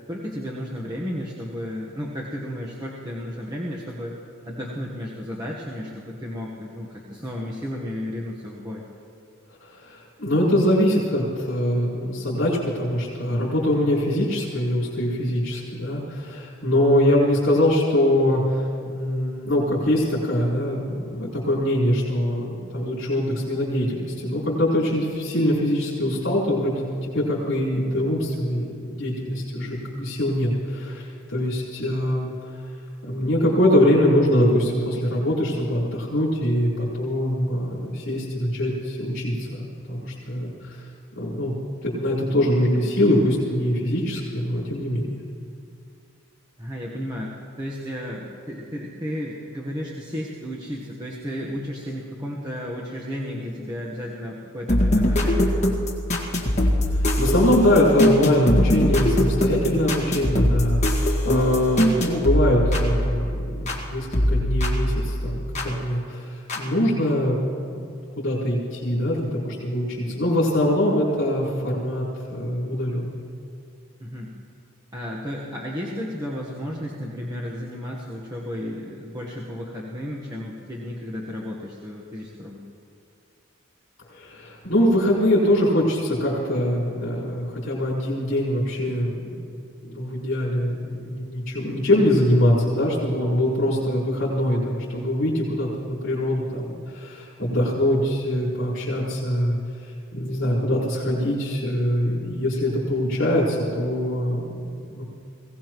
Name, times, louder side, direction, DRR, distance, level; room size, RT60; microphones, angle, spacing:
voice 1, 0.1-4.2 4.4-8.8 46.6-55.8 74.0-74.3 74.9-82.6, equal, 20° right, -5 dB, 1.2 m, -33 dB
voice 2, 9.6-32.3 33.0-39.6 39.9-40.8 41.1-41.5 41.8-45.2 56.9-67.4 67.7-73.2 84.1-89.4 89.8-99.6 100.1-105.0, left 1 dB, 70° left, -9 dB, 4.4 m, -23 dB
sound 1, 54.7-63.8 64.1-65.7 66.5-66.6, left 1 dB, 35° left, 1.8 m, -22 dB
21.5 x 17.0 x 3.1 m, 2.4 s
head